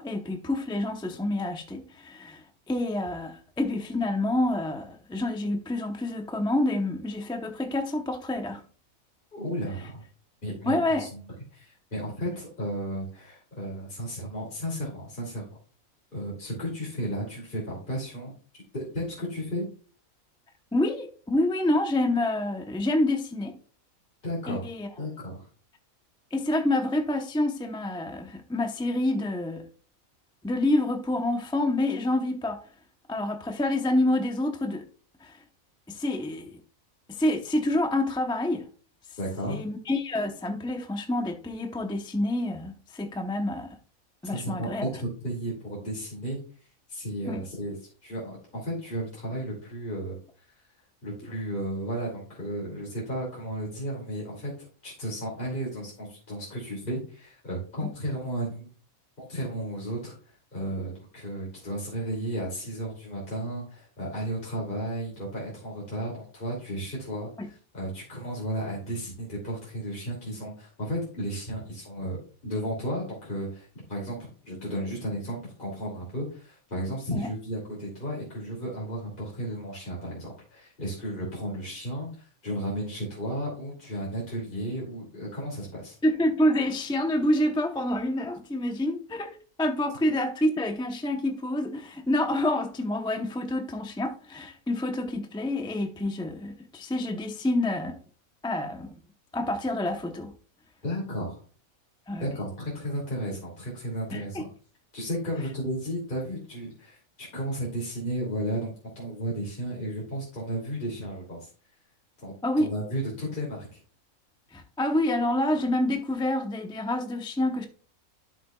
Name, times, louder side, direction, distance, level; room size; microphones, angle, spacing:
voice 1, 0.0-8.6 10.7-11.1 20.7-23.6 24.5-24.9 26.3-29.6 30.4-32.6 33.1-34.8 35.2-35.4 35.9-36.6 37.1-38.7 39.5-43.8 44.2-44.9 47.3-47.4 57.8-57.9 67.4-67.5 77.1-77.3 86.0-98.0 98.4-98.9 99.3-100.3 102.1-102.3 104.1-104.4 112.4-112.7 114.5-117.7, left 1 dB, 5° left, 0.4 m, -27 dB
voice 2, 9.3-10.0 10.4-11.2 11.5-15.5 16.1-19.7 24.2-24.7 25.0-25.5 39.2-39.6 44.2-46.4 46.9-50.2 51.0-58.7 59.2-86.0 100.8-101.4 102.2-104.5 104.9-111.5 112.2-113.8, equal, 35° left, 2.9 m, -34 dB
11.5 x 5.9 x 2.3 m
omnidirectional pair, 1.5 m